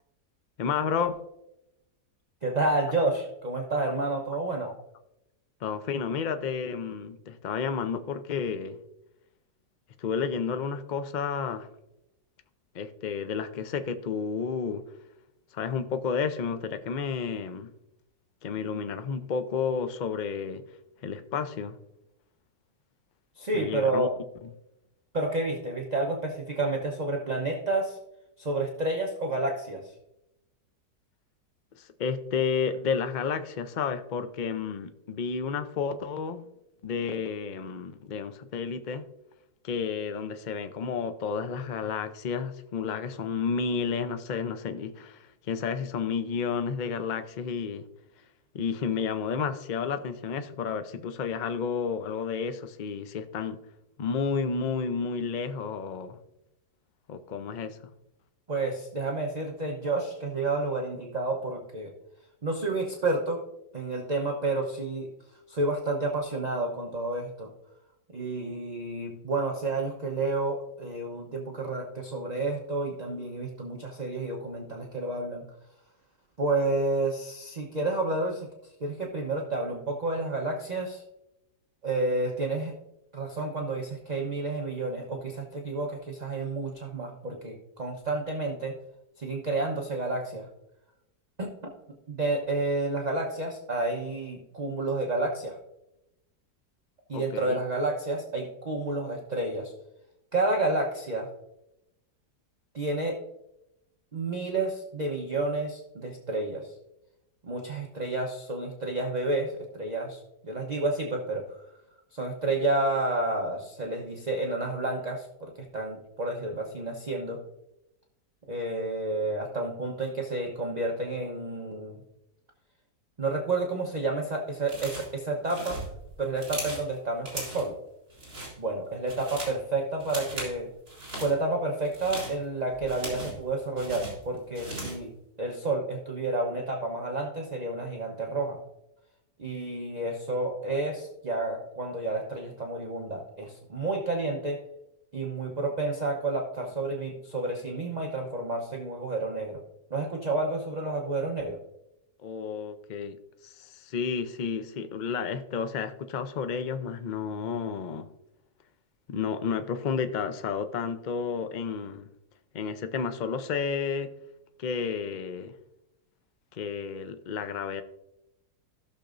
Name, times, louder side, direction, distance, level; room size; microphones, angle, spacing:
voice 1, 0.6-1.2 4.6-4.8 5.6-8.8 10.0-11.7 12.7-14.8 15.5-17.7 18.4-20.6 21.0-21.8 23.5-24.1 31.8-36.5 36.8-39.0 39.6-47.8 48.5-53.6 54.0-56.2 57.1-57.8 97.1-97.6 152.2-153.2 153.4-158.1 159.1-162.1 162.5-164.1 164.6-165.5 166.5-167.8, left 6 dB, 65° left, 0.4 m, -31 dB
voice 2, 2.4-4.7 23.4-24.1 25.1-28.0 28.4-29.9 58.5-61.9 62.4-63.4 63.7-65.1 65.5-67.5 68.1-75.4 76.4-78.5 78.8-81.0 81.8-82.7 83.1-88.8 89.2-90.5 91.4-91.5 92.1-95.6 97.1-99.7 100.3-101.3 102.7-103.2 104.1-106.8 107.4-111.6 112.1-117.4 118.5-122.0 123.2-125.8 126.2-127.7 128.6-130.7 131.2-135.1 135.4-138.6 139.4-144.6 145.1-149.6 149.9-151.6, right 2 dB, 30° right, 0.9 m, -30 dB
sound 1, 124.7-125.2 125.5-126.9 127.2-127.7 128.1-128.5 128.9-129.6 130.0-130.5 130.9-131.3 131.8-133.4 133.8-135.0, right 1 dB, 50° right, 4.2 m, -38 dB
15.5 x 6.7 x 2.5 m
omnidirectional pair, 1.7 m